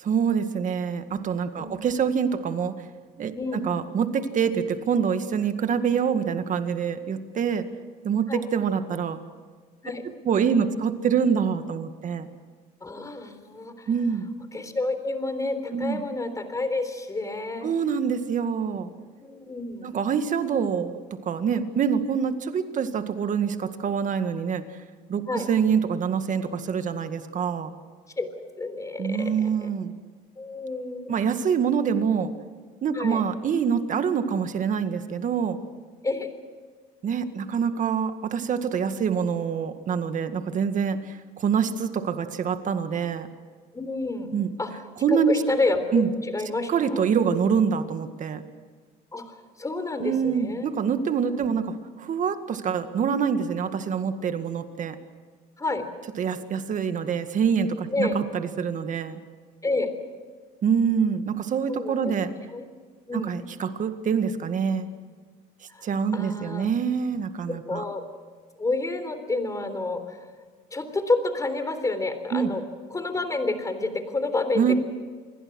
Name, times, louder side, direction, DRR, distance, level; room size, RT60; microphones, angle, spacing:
voice 1, 0.0-2.7 3.2-7.7 8.0-9.2 10.2-12.3 13.9-14.3 15.7-16.0 17.6-18.9 19.8-21.0 21.2-24.6 25.1-27.7 29.0-29.9 31.1-32.3 32.8-35.6 37.0-43.3 44.3-44.5 45.0-45.4 45.9-46.1 46.7-48.4 50.0-55.0 56.2-59.2 60.6-62.3 63.1-64.9 65.8-67.8 72.3-72.5 74.6-74.7, right 7 dB, 40° right, 9 dB, 1.9 m, -25 dB
voice 2, 1.5-1.9 3.3-3.7 8.3-8.4 9.8-10.0 12.8-13.9 14.5-17.7 19.2-19.9 25.3-25.5 28.2-28.3 28.6-29.3 29.6-29.7 30.4-31.1 32.9-33.2 36.0-36.3 43.7-44.3 44.6-44.7 45.1-46.0 46.3-47.0 49.1-49.2 49.6-50.7 51.4-51.5 55.6-55.9 57.9-58.2 59.6-59.9 61.7-62.1 62.5-62.6 63.1-63.3 65.7-65.8 66.1-66.7 67.5-68.0 68.6-70.2 70.7-72.6 72.9-74.7, left 3 dB, 15° left, 9 dB, 3.7 m, -29 dB
28.0 x 21.5 x 6.3 m, 1.6 s
cardioid pair, 125°, 19 cm